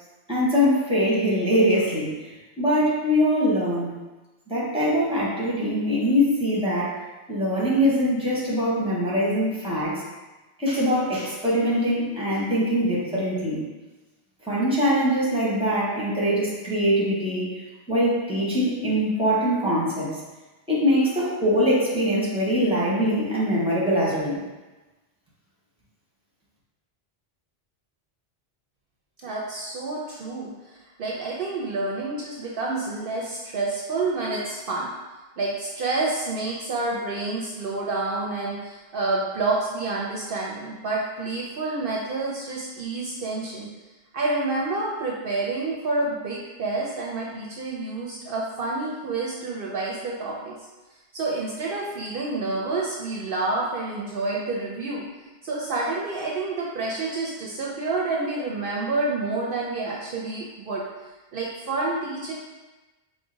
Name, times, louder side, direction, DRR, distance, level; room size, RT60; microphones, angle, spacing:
voice 1, 0.3-2.1 2.6-3.9 4.5-6.9 7.3-10.0 10.6-13.6 14.4-17.5 17.9-20.2 20.7-24.4, equal, 5° right, -6 dB, 1.0 m, -23 dB
voice 2, 29.2-30.5 31.0-34.9 35.4-43.7 44.1-50.6 51.1-55.0 55.4-60.9 61.3-62.3, right 3 dB, 65° right, -3 dB, 0.7 m, -28 dB
4.9 x 2.1 x 3.8 m, 1.2 s
omnidirectional pair, 1.1 m